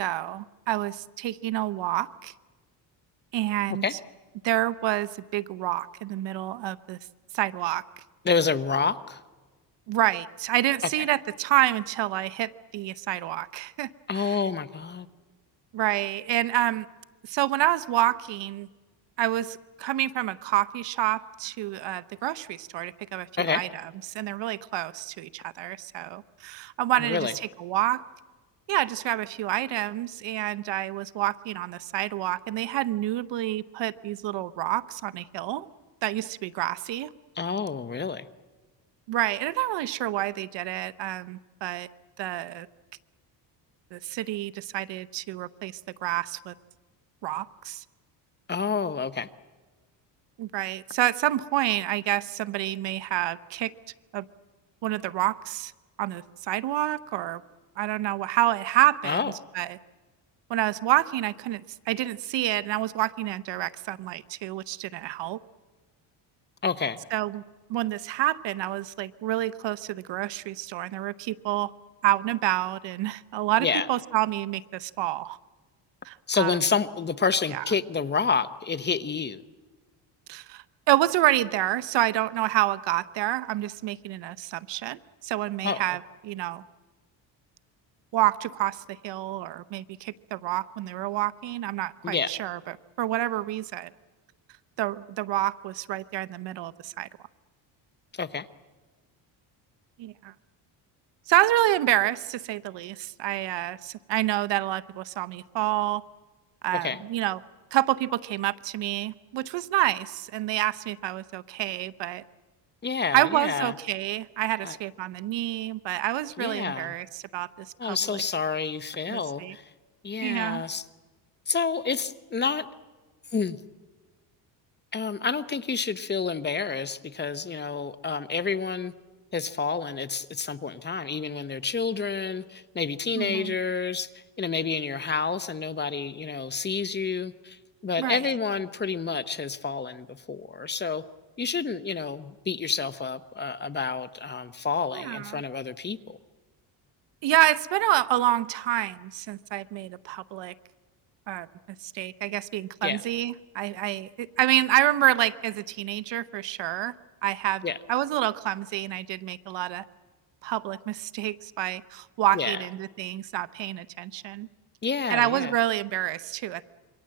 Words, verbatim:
ago, I was taking a walk and Okay. there was a big rock in the middle of the s- sidewalk. There was a rock? Right. I didn't see it Okay. at the time until I hit the sidewalk. Oh my god. Right. And um so when I was walking, I was coming from a coffee shop to uh, the grocery store to pick up a few Okay. items, and they're really close to each other. So I wanted to just Really? take a walk. Yeah, just grab a few items, and I was walking on the sidewalk, and they had newly put these little rocks on a hill that used to be grassy. Oh, really? Right, and I'm not really sure why they did it, um, but the the city decided to replace the grass with rocks. Oh, okay. Right. So at some point, I guess somebody may have kicked a, one of the rocks on the sidewalk, or I don't know wh- how it happened. Oh. But when I was walking, I couldn't, s- I didn't see it, and I was walking in direct sunlight too, which didn't help. Okay. So when this happened, I was like really close to the grocery store, and there were people out and about, and a lot of Yeah. people saw me make this fall. So when Um, some the person yeah. kicked the rock, it hit you. It was already there, so I don't know how it got there. I'm just making an assumption. Someone may have, Oh, you know, walked across the hill or maybe kicked the rock when they were walking. I'm not quite yeah. sure, but for whatever reason, the the rock was right there in the middle of the sidewalk. Okay. Yeah. So I was really embarrassed to say the least. I uh, s- I know that a lot of people saw me fall. Um, Okay. you know, a couple people came up to me, which was nice, and they asked me if I was okay, but I Yeah, was yeah. okay. I had a Uh, scrape on the knee, but I was really yeah. embarrassed about this I'm so public sorry you fell. mistake. Yeah. Yes. So it's not hmm, um, I don't think you should feel embarrassed because, you know, um, everyone has fallen at, s- at some point in time, even when they're children, maybe Mhm. teenagers, you know, maybe in your house and nobody, you know, sees you. But Right. everyone pretty much has fallen before. So you shouldn't, you know, beat yourself up uh, about um, falling in Yeah. front of other people. Yeah, it's been a, a long time since I've made a public um, mistake. I guess being Yeah. clumsy. I, I, I mean, I remember like as a teenager for sure. I have, Yeah. I was a little clumsy, and I did make a lot of public mistakes by walking Yeah. into things, not paying attention, and Yeah. I was Yeah. really embarrassed too.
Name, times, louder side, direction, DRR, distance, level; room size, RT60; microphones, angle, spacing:
voice 1, 0.0-2.3 3.3-4.0 4.4-7.0 7.3-7.8 9.9-13.9 14.1-14.4 15.7-16.9 17.2-18.7 19.2-28.0 28.7-35.7 36.0-37.1 39.1-41.9 42.2-42.7 43.9-46.5 47.2-47.8 50.4-53.7 54.1-54.2 54.8-55.7 56.0-57.4 57.8-59.8 60.5-65.4 67.1-67.4 67.7-71.7 72.0-75.4 76.0-76.6 77.5-77.6 80.3-86.6 88.1-93.9 94.8-97.1 100.0-100.3 101.3-106.0 106.6-107.4 107.7-112.2 113.1-118.2 119.1-119.6 120.2-120.6 133.2-133.5 138.0-138.2 144.9-145.4 147.2-150.5 151.3-151.5 151.8-156.9 157.2-157.6 157.9-159.8 160.4-164.5 165.1-166.7, right 15 dB, 65° right, 17 dB, 0.9 m, -28 dB
voice 2, 8.2-9.2 14.1-15.1 23.4-23.6 26.9-27.3 37.4-38.3 48.5-49.3 59.0-59.3 66.6-67.0 73.6-73.9 76.3-79.4 85.6-85.8 92.0-92.3 98.1-98.5 106.7-107.0 112.8-113.7 114.6-114.7 116.4-116.9 117.8-119.6 120.0-120.8 121.5-122.7 123.3-123.6 124.9-128.9 129.3-134.1 134.4-141.0 141.4-146.2 152.8-153.0 157.6-157.8 162.3-162.6 164.8-165.5, left 5 dB, 20° left, 14 dB, 0.8 m, -29 dB
27.0 x 23.5 x 7.6 m, 1.3 s
cardioid pair, 110°, 46 cm